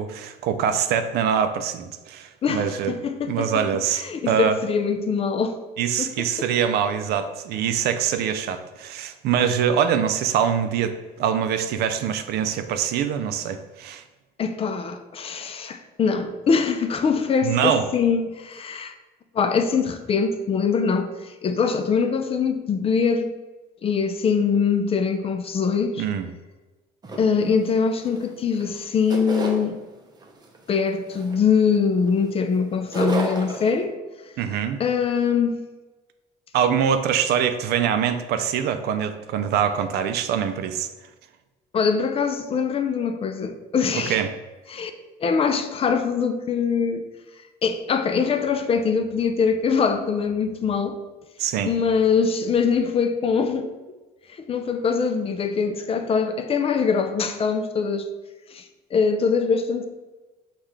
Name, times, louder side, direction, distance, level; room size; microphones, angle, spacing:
voice 1, 0.0-2.9 3.3-4.6 5.8-14.0 17.4-17.9 26.0-26.3 34.4-34.8 36.5-40.9 44.1-44.3 51.4-51.7, right 8 dB, 70° right, 0.4 m, -24 dB
voice 2, 2.4-3.7 3.9-5.6 6.0-6.5 14.4-18.9 19.3-23.3 23.8-26.1 27.2-29.8 30.7-33.9 34.8-35.6 41.7-44.2 44.7-44.9 45.2-47.1 47.6-51.0 51.6-53.7 54.3-58.1 58.5-58.6 58.9-59.9, left 5 dB, 35° left, 0.4 m, -23 dB
sound 1, 27.0-28.3 28.5-29.7 30.2-30.6 31.1-32.4 32.7-33.8, right 2 dB, 25° right, 0.7 m, -30 dB
5.5 x 2.4 x 3.2 m
cardioid pair, 110°, 17 cm